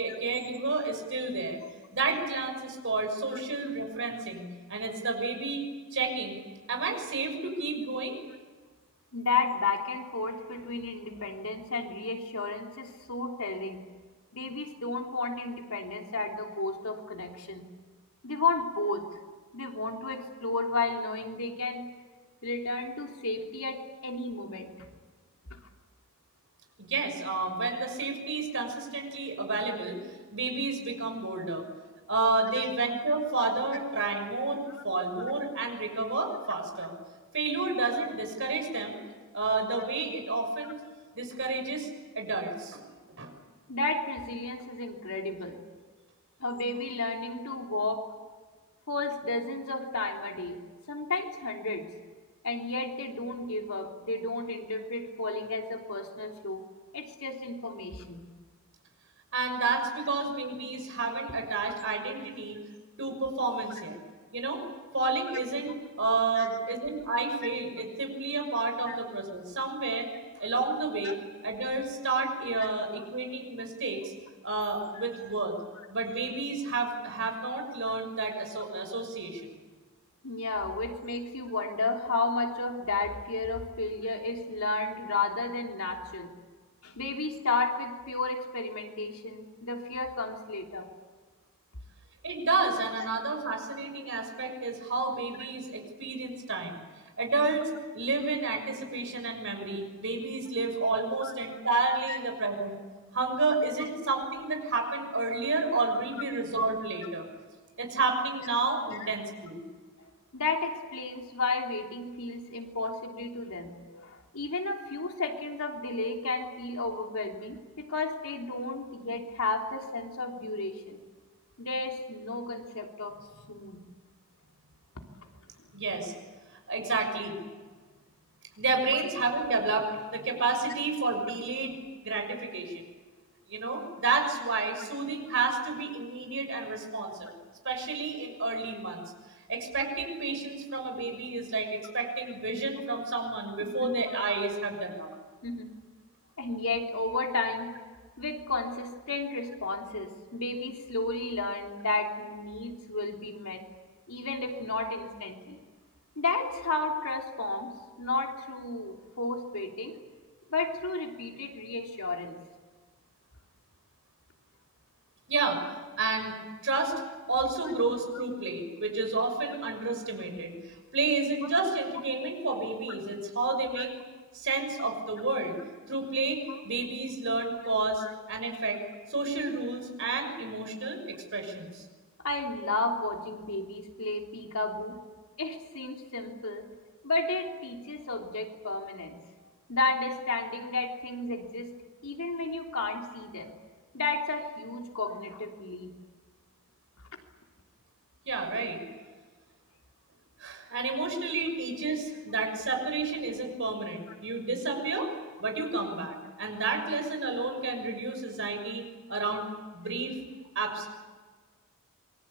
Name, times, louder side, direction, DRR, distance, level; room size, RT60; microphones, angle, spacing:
voice 1, 0.0-1.6 1.9-5.6 5.9-6.4 6.7-8.2 26.8-31.6 32.1-36.9 37.3-39.0 39.3-40.8 41.1-41.9 42.1-42.9 43.2-43.3 59.3-62.6 63.0-64.0 64.3-64.6 64.9-65.7 66.0-70.1 70.4-71.1 71.4-74.1 74.4-75.5 75.9-79.6 92.2-96.8 97.2-102.8 103.1-107.3 107.8-109.6 125.7-126.1 126.7-127.3 128.6-131.8 132.0-132.8 133.5-137.3 137.6-139.0 139.5-145.1 165.3-165.6 166.0-166.3 166.6-166.9 167.3-173.9 174.3-175.6 175.9-178.8 179.1-181.8 198.2-198.8 200.4-205.1 205.4-208.8 209.1-210.1 210.5-210.9, right 3 dB, 60° right, 5 dB, 6.5 m, -30 dB
voice 2, 9.1-13.8 14.3-17.6 18.2-19.2 19.5-21.9 22.4-24.9 32.5-32.6 33.4-33.5 43.7-45.6 46.4-48.0 48.9-50.6 50.9-51.9 52.4-56.6 56.9-58.2 66.4-66.5 68.9-69.0 71.0-71.1 72.6-72.7 80.2-86.3 86.8-90.9 101.2-101.6 102.1-102.2 103.8-103.9 108.9-109.1 110.3-121.0 121.6-123.2 123.5-123.8 128.9-129.0 143.6-144.2 145.4-145.8 146.4-147.7 148.2-153.6 154.1-155.6 156.1-157.7 158.0-159.9 160.5-162.4 171.4-171.5 173.8-173.9 178.0-178.1 182.2-185.0 185.4-186.7 187.0-189.2 189.7-191.7 192.0-193.5 193.9-195.9, left 3 dB, 80° left, 2 dB, 3.5 m, -32 dB
27.5 x 23.5 x 8.7 m, 1.4 s
head